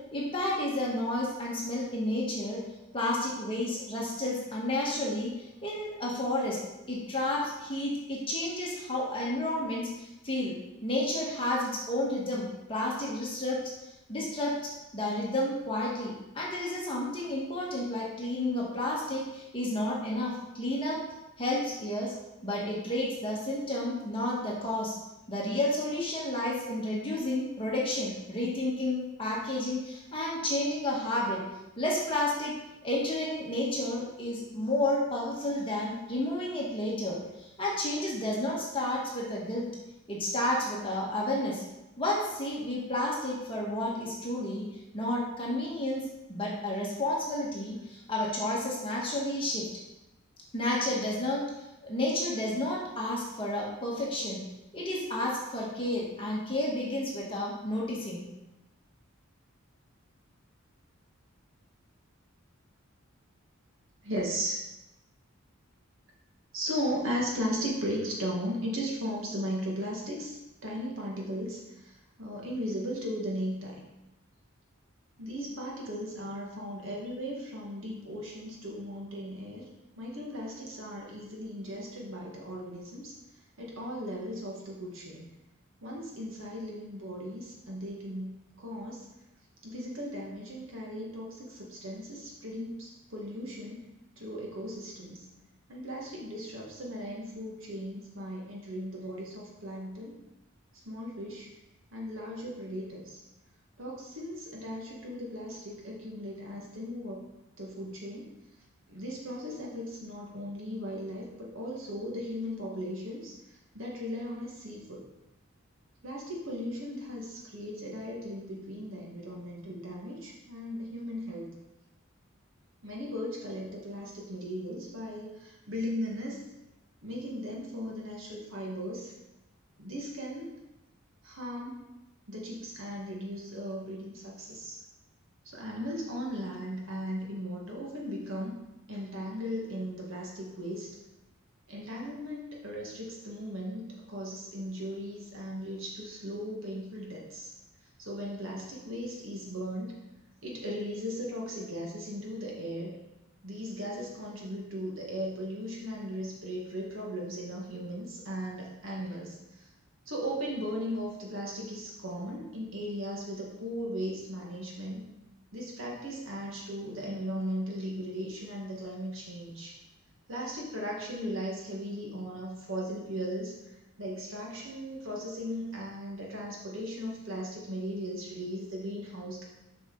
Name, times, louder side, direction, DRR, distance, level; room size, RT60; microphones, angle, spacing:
voice 1, 0.1-2.6 2.9-6.6 6.9-10.5 10.8-13.6 14.1-21.0 21.4-22.1 22.4-25.0 25.3-31.4 31.8-32.5 32.8-39.7 40.1-41.6 42.0-44.6 44.9-49.7 50.5-51.4 51.8-54.4 54.7-58.3, left 1 dB, 25° left, -4 dB, 1.6 m, -31 dB
voice 2, 64.0-64.6 66.5-70.4 70.6-73.8 75.2-79.6 80.0-83.1 83.6-85.3 85.8-89.0 89.6-93.8 94.2-95.2 95.7-100.1 100.8-101.5 101.9-103.2 103.8-107.2 107.6-108.3 108.9-113.3 113.7-115.0 116.0-121.6 122.8-126.5 127.0-129.1 129.8-130.5 131.2-131.7 132.3-134.8 135.4-138.6 138.9-140.9 141.7-147.5 148.0-149.9 150.4-153.0 153.4-159.7 160.1-165.0 165.5-169.7 170.3-179.5, equal, 65° right, -3 dB, 1.8 m, -37 dB
6.9 x 5.7 x 4.0 m, 0.95 s
head